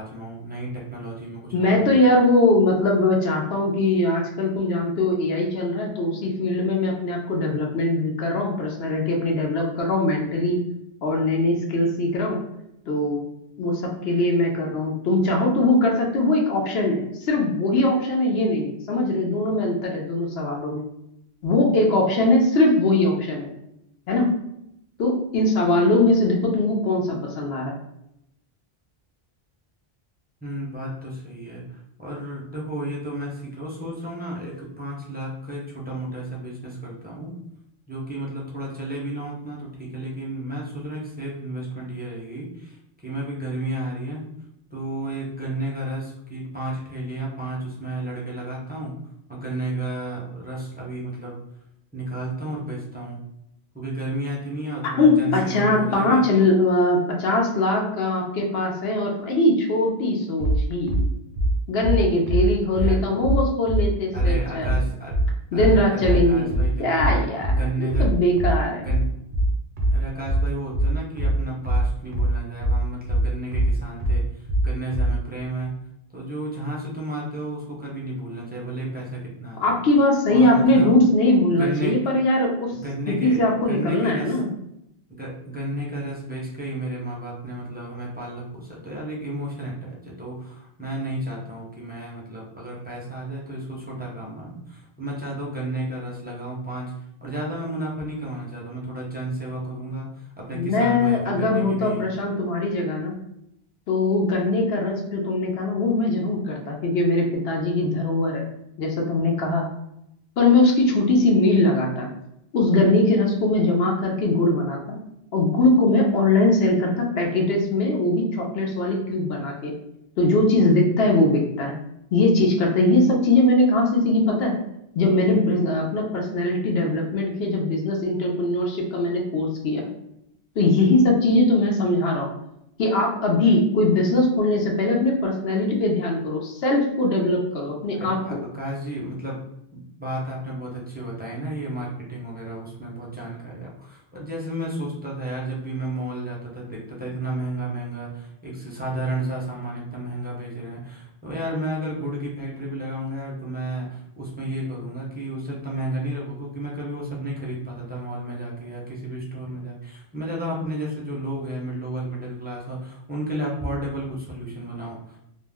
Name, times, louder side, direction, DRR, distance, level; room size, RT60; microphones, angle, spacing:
voice 1, 0.0-1.9 30.4-37.3 37.9-42.8 43.0-44.2 44.7-48.9 49.3-51.4 51.9-53.2 53.7-56.2 62.7-63.0 64.1-65.1 65.5-68.1 68.8-69.1 69.9-75.7 76.1-79.8 80.3-80.9 81.5-82.0 82.7-83.4 83.7-84.4 85.1-96.9 97.2-102.0 138.0-139.4 139.7-165.2, right 1 dB, 10° right, -5 dB, 0.5 m, -32 dB
voice 2, 1.5-10.6 11.0-12.4 12.9-13.2 13.6-20.8 21.4-23.5 24.1-24.3 25.0-27.7 55.0-61.0 61.7-64.7 65.5-66.5 66.8-67.5 67.8-68.8 79.6-82.7 83.1-84.5 100.5-103.2 103.9-108.4 108.8-109.7 110.4-112.1 112.5-115.0 115.3-119.7 120.2-121.7 122.1-124.5 125.0-129.8 130.6-132.3 132.8-138.4, left 2 dB, 75° left, 0 dB, 0.9 m, -21 dB
sound 1, 60.4-75.2, right 1 dB, 55° right, 0.7 m, -22 dB
2.5 x 2.1 x 3.4 m, 0.79 s
omnidirectional pair, 1.1 m